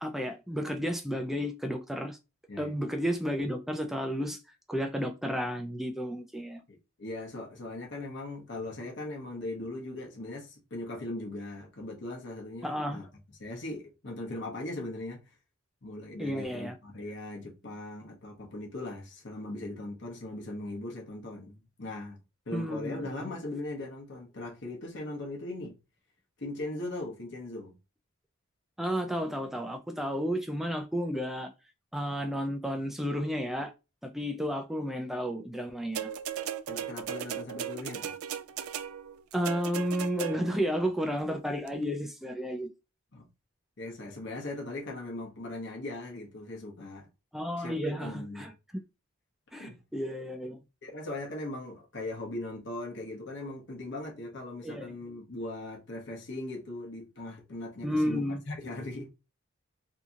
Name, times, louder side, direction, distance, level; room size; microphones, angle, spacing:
voice 1, 0.0-2.2 2.6-4.4 4.7-6.6 12.6-13.0 16.2-16.8 22.5-23.3 28.8-31.5 31.9-33.7 34.0-36.1 39.3-42.7 47.3-48.5 49.5-50.6 54.6-54.9 57.8-58.4, equal, ahead, 0.3 m, -32 dB
voice 2, 6.7-13.1 13.4-15.2 15.8-22.2 22.5-25.7 26.4-27.7 36.7-38.2 43.1-43.3 43.8-47.1 47.5-48.5 49.6-49.8 50.8-59.1, left 2 dB, 55° left, 0.9 m, -39 dB
sound 1, 35.9-40.7 41.7-41.8, right 9 dB, 85° right, 0.3 m, -37 dB
2.8 x 2.7 x 2.4 m
head